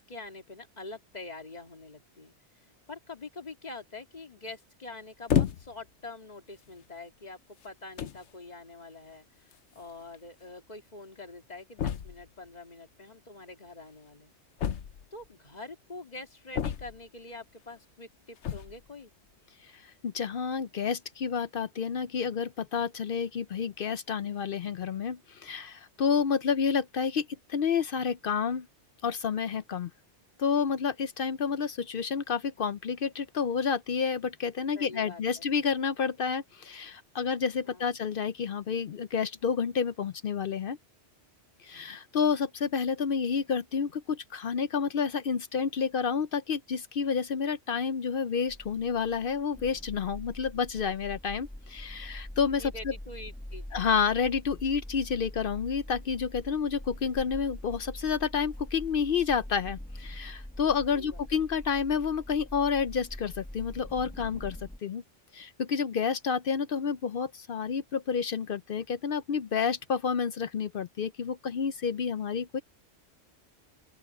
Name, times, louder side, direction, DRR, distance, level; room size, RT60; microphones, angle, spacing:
voice 1, 0.0-14.3 15.1-19.1 34.7-35.5 37.6-38.0 52.6-53.9 60.9-61.3, left 3 dB, 35° left, 2.4 m, -45 dB
sound 1, 5.3-5.9 6.7-6.8 7.6-7.7 8.0-8.3 9.5-9.6 9.8-9.9 10.1-10.2 11.8-12.3 14.6-15.3 16.5-17.2 18.4-18.8, left 9 dB, 80° left, 1.1 m, -30 dB
voice 2, 19.7-28.7 29.0-29.9 30.4-40.8 41.6-52.9 53.7-64.6 64.8-65.0 65.3-72.6, left 6 dB, 60° left, 0.7 m, -30 dB
sound 2, 48.5-64.8, left 1 dB, 10° left, 1.1 m, -44 dB
open air
omnidirectional pair, 1.2 m